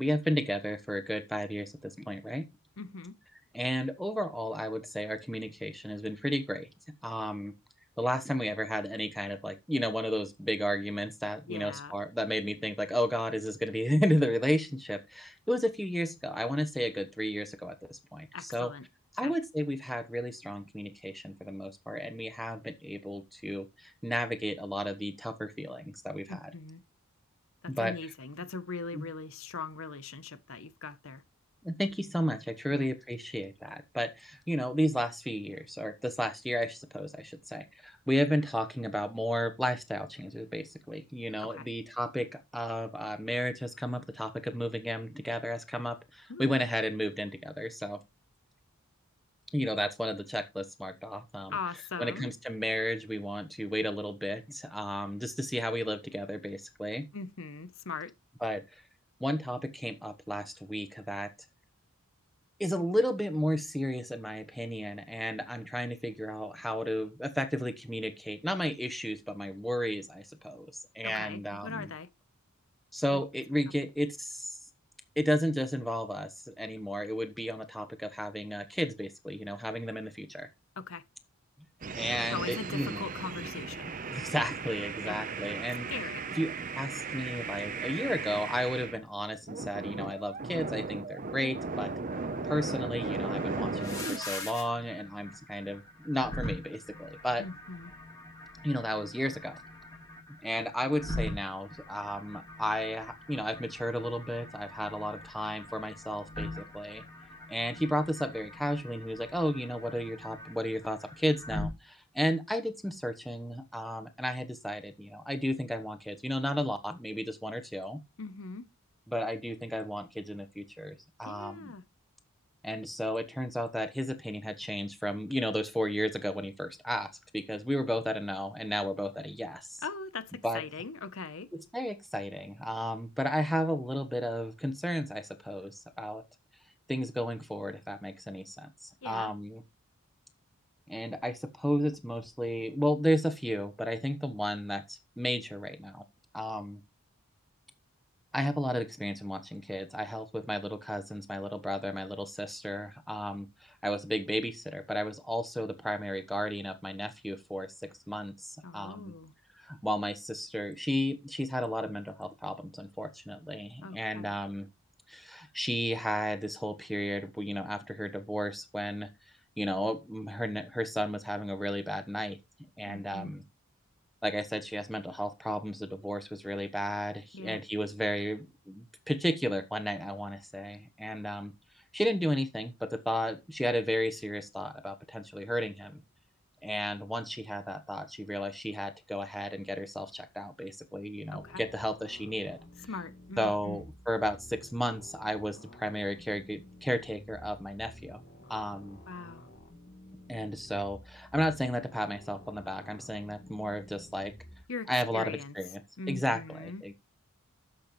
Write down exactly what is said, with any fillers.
We have been together for a good five years at this point, right? Mhm. And overall, I would say our communication has been pretty great. Um, the last time we ever had any kind of, like, you know, one of those big arguments that, you know, Yeah. spark that made me think like, "Oh god, is this gonna be the end of the relationship?" It was a few years ago. I wanna say a good three years ago at this point. So, Excellent. I Okay. would say we've had really strong communication for the most part, and we have been able to navigate a lot of the tougher feelings that we've had. Mhm. That's But amazing. That's a really, really strong relationship that you've got there. Thank you so much. I truly appreciate that. But, you know, these last few years, or this last year, I suppose I should say, we have been talking about more lifestyle changes, basically. You know, Okay. the topic of uh, marriage has come up, the topic of moving in together has come up. We went Mm. ahead and moved in together. So, you know, that's one of the checklists marked off. Um, when it Awesome. comes to marriage, we want to wait a little bit um, just to see how we live together, basically. Mhm. Smart. But one topic came up last week that is a little bit more serious in my opinion, and I'm trying to figure out how to effectively communicate, not my issues, but my worries, I suppose. Okay. And What are um, they? so What's it the re- get- topic? it's it doesn't just involve us anymore. It would be on the topic of having uh, kids, basically. You know, having them in the future. Okay. It's And always a it, you know, difficult conversation. exactly, exactly. And Scary. if you asked me like a year ago, I would have been honest and said, you know, I love kids. I think they're great, but personally, you know, I've been watching them for so long, and I'm just kind of not for me, basically. But Mhm. you know, that was years ago. And I would say now, um, I, you know, I've matured a little bit. I've had a lot of time for myself, basically. And he brought this up very casually, and he was like, "Oh, you know, what are your top, what are your thoughts on kids now?" And I did some searching, um, and I had decided, you know, I do think I want kids. You know, not a lot, maybe just one or two, Mhm. but I do think I want kids in the future. Um, Yeah. and so it turns out that his opinion had changed from, you know, those four years ago when he first asked, because we were both at a no, and now we're both at a yes. Oh, that's But exciting. Okay. it's very exciting, um, but I have a little bit of concerns, I suppose, about things going forward, if that makes any sense. Yeah. Um, and I suppose it's mostly, well, there's a few, but I think the one that's major right now. Um, I have a lot of experience in watching kids. I helped with my little cousins, my little brother, my little sister. Um, I was a big babysitter, but I was also the primary guardian of my nephew for six months. Um, Oh. while my sister, she she's had a lot of mental health problems, unfortunately, and Okay. um, she had this whole period, where, you know, after her divorce, when you know m- her ne- her son was having a really bad night, and um, Mhm. like I said, she has mental health problems. The divorce was really bad, he- Yeah. and he was very particular one night, I want to say, and um, she didn't do anything, but the thought she had a very serious thought about potentially hurting him, and once she had that thought, she realized she had to go ahead and get herself checked out, basically, you know, get Okay. the help that she needed. Smart. Mhm. So for about six months, I was the primary care- caretaker of my nephew. Um, Wow. and so I'm not saying that to pat myself on the back. I'm saying that more of just like Your I have a lot of experience. experience. Exactly. Mhm.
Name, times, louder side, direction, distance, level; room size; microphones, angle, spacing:
voice 1, 0.0-2.5 3.5-6.7 7.0-7.5 8.0-18.3 18.5-18.7 19.2-26.4 27.8-27.9 28.9-29.0 31.6-48.0 49.5-51.5 52.0-57.1 58.4-58.8 59.2-61.3 62.6-71.9 72.9-74.6 75.2-80.5 82.0-83.0 84.1-85.9 86.4-91.9 92.4-97.4 98.6-99.6 100.4-107.0 107.5-118.0 119.1-121.7 122.6-129.8 130.4-130.6 131.5-136.2 136.9-139.6 140.9-146.0 146.3-146.8 148.3-159.1 159.6-164.7 165.1-169.1 169.6-172.4 172.8-173.4 174.2-181.5 181.9-186.0 186.6-192.6 193.4-198.2 198.5-199.0 200.3-204.3 204.9-205.8 206.1-206.9, equal, ahead, 1.0 m, -33 dB
voice 2, 2.8-3.2 11.5-11.9 18.3-18.8 19.2-19.4 26.3-26.8 27.6-31.2 32.7-32.9 41.4-41.7 46.3-46.5 51.5-52.3 57.1-58.1 71.0-72.1 73.1-73.2 80.8-81.0 82.3-84.3 85.1-85.2 85.9-86.3 97.4-97.9 118.2-118.7 121.3-121.8 129.8-131.5 139.0-139.3 158.6-159.3 163.8-164.3 172.9-173.3 177.3-177.6 191.3-191.7 192.9-193.8 199.1-199.5 204.7-205.6 206.0-206.8, left 4 dB, 65° left, 0.8 m, -40 dB
sound 1, 81.8-89.0 89.4-94.2, right 4 dB, 40° right, 0.7 m, -36 dB
sound 2, 92.1-111.6, left 1 dB, 15° left, 3.3 m, -43 dB
sound 3, 191.3-204.6, left 1 dB, 45° left, 3.1 m, -52 dB
11.0 x 7.7 x 3.1 m
head